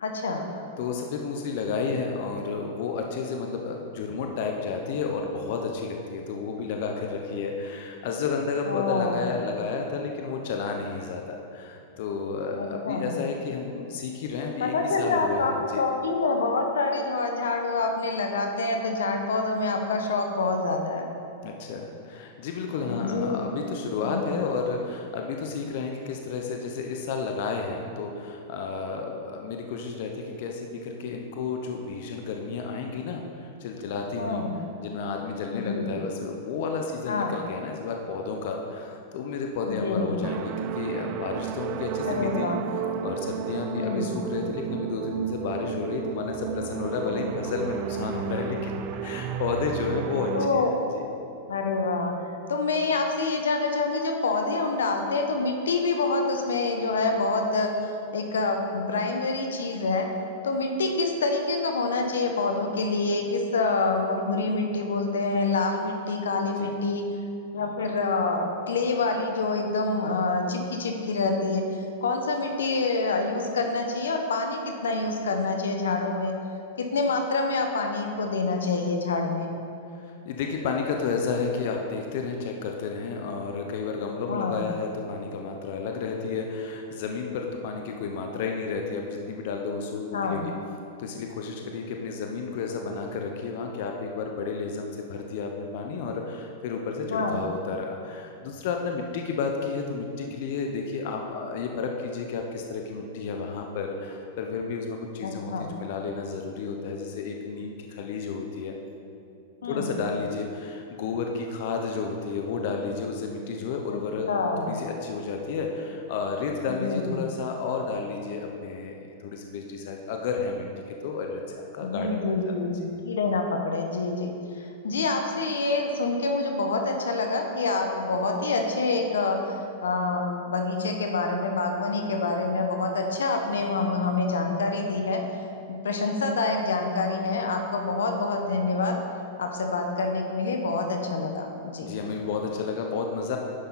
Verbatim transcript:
अच्छा। तो सफ़ेद मूँगफली लगाई है और वो अच्छे से मतलब अ, झुरमुट टाइप जाती है और बहुत अच्छी लगती है, तो वो भी लगा कर रखी है। अश्वगंधा का पौधा लगाया ओह! लगाया था लेकिन वो चला नहीं ज़्यादा। तो अ, अभी अच्छा। ऐसा है कि हम सीख ही रहे हैं, अभी एक मतलब ही फिर साल हुआ है। काफ़ी जी। शौकीन है, बहुत सारे झ झाड़ू आपने लगाते हैं, तो झाड़-पौधों में आपका शौक बहुत ज़्यादा है। अच्छा। जी, बिल्कुल हाँ, जी। अ, अभी तो शुरुआत है और अभी तो सीख रहे हैं कि किस तरह से जैसे इस साल लगाए हैं तो अ अ, मेरी कोशिश रहती है कि कैसे भी करके इनको जो भीषण गर्मियाँ आएँगी ना, चिलचिलाती हुई, हुँ। जिनमें आदमी जलने हुँ, लगता है बस वो वाला सीज़न निकल हाँ। गया है ना इस बार पौधों का, तो मेरे पौधे अमर हो जी। जाएँगे क्योंकि अ, बारिश तो उनकी अच्छे से अरे हुई थी वाह! और सब्जियाँ भी अभी सूख रहे थे लेकिन अभी दो तीन दिन से बारिश हो रही है तो मन ऐसा प्रसन्न हो रहा है, भले ही फसल में नुकसान हो रहा है लेकिन पौधे जो हैं वो अच्छे हैं। तो जी। अरे वाह! तो मैं आपसे ये जानना चाहूँगी, जो पौधे हम डालते हैं तो मिट्टी भी बहुत उसमें जो है बहुत एक प्राइमरी चीज़ है। तो मिट्टी किस तरीके का होना चाहिए पौधों के लिए? किस अ, मुरमुरी मिट्टी बोलते हैं, लाल मिट्टी, काली जी। मिट्टी या फिर अ, क्ले वाली जो एकदम अ, चिपकी-चिपकी रहती है। कौन-सा मिट्टी अ, यूज़ करना चाहिए और पानी कितना यूज़ करना चाहिए झाड़ों में? कितने मात्रा में आप पानी इनको देना चाहिए झाड़ में? ये देखिए पानी का तो ऐसा है कि आप देखते रहें, चेक करते रहें और कई बार गमलों में हाँ। लगाया है तो पानी का मात्रा अलग रहती है। ज़मीन पर तो पानी की कोई मात्रा ही नहीं रहती, आप जितनी भी डाल दो वो सूख हाँ। निकलेगी। तो इसलिए कोशिश करिए कि अपनी ज़मीन को ऐसा बना कर रखिए वहाँ कि आप एक बार बड़े लेज़म से भर दिया आपने पानी और फिर ऊपर से छिड़काव हाँ। होता रहा। दूसरा आपने मिट्टी की बात की है तो मिट्टी के लिए देखिए आप अ, ये परख कीजिए कि आप किस तरह की मिट्टी है वहाँ पर। पर फिर भी उसमें कुछ चीज़ें अच्छा। होती हैं जो मिला लेना ज़रूरी होता है, जैसे एक नीम की खली जो होती है थोड़ा-सा हुँ। डाल लीजिए, गोबर की खाद जो होती है वो डाल लीजिए, उससे मिट्टी जो है उर्वरक अच्छा। थोड़ी-सी अच्छी हो जाती है। अ, रेत डाल लीजिए जी। थोड़ा-सा और डाल लीजिए अपने थोड़ी-सी पेस्टिसाइड अगर है मिट्टी के तो अलग से आपका जी, गार्डन जी, बन जाता है। जी, जी। कीड़े ना पकड़ें। जी, जी। जी, आपसे ये सुन के मुझे बहुत अच्छा लगा कि आप बहुत ही अच्छे एक अ, अम, बगीचे के बारे में, बागवानी के बारे में बहुत अच्छा आपने हम हमें जानकारी दी है। प्रशंसादायक जानकारी है। आपका बहुत-बहुत धन्यवाद। आपसे बात करने को मिली, बहुत अच्छा लगा। जी। जी, हमें भी बहुत अच्छा लगा, बहुत मज़ा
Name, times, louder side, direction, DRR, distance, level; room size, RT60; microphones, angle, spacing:
voice 1, 0.0-0.4 8.6-9.2 12.6-13.1 14.6-21.1 22.8-23.4 24.0-24.3 34.2-34.5 35.5-35.9 37.1-37.4 39.6-40.2 42.0-42.6 43.8-44.1 50.3-50.7 51.5-52.1 52.5-57.7 58.1-60.1 60.4-67.1 67.5-71.6 72.0-76.3 76.8-79.5 84.2-84.6 90.1-90.5 97.1-97.4 105.2-105.7 109.6-109.9 113.9-114.0 114.3-114.8 116.7-117.1 121.8-124.3 124.8-129.4 129.8-135.2 135.7-139.0 139.4-141.9, left 3 dB, 85° left, 4 dB, 0.9 m, -26 dB
voice 2, 0.8-15.8 21.4-34.5 34.8-42.5 43.0-51.0 66.6-66.7 79.9-90.5 91.0-108.7 109.6-114.3 114.6-122.5 141.8-143.4, left 5 dB, 60° left, 2 dB, 0.7 m, -31 dB
sound 1, 40.2-50.5, right 9 dB, 45° right, 0.3 m, -33 dB
10.0 x 5.7 x 4.2 m, 2.7 s
hypercardioid pair, 120°, 0 cm